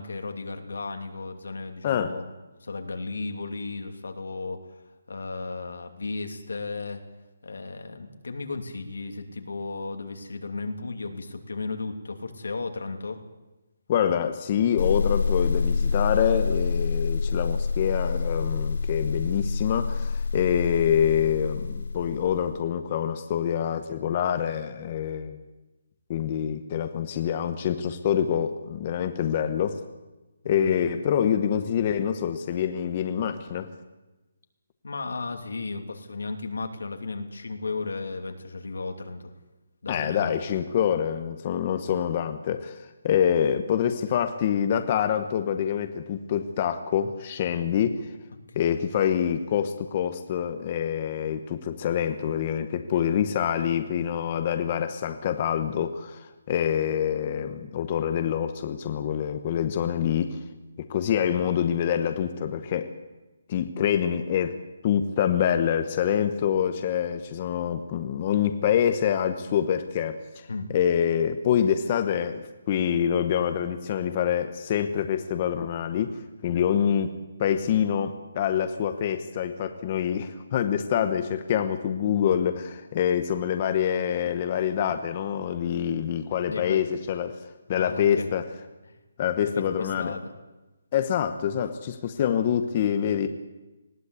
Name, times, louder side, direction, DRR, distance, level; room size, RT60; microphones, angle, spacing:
voice 1, 0.0-2.3 2.6-7.0 7.4-13.2 30.6-30.9 34.8-39.3 39.8-40.3 48.6-48.7 70.5-70.7 86.4-86.8 87.7-88.3 88.9-89.0 89.4-90.3, left 3 dB, 85° left, 5 dB, 2.9 m, -35 dB
voice 2, 1.8-2.2 13.9-25.4 26.1-29.8 30.4-33.7 39.9-42.8 43.0-48.1 48.5-60.4 60.9-62.9 63.5-64.6 64.8-70.5 70.7-77.1 77.4-87.4 87.7-88.4 89.2-90.1 90.9-93.3, left 9 dB, 25° left, 8 dB, 1.0 m, -26 dB
sound 1, 14.8-22.6, left 4 dB, 55° left, 0.8 m, -27 dB
20.0 x 16.5 x 8.3 m, 1.1 s
hypercardioid pair, 170°, 0 cm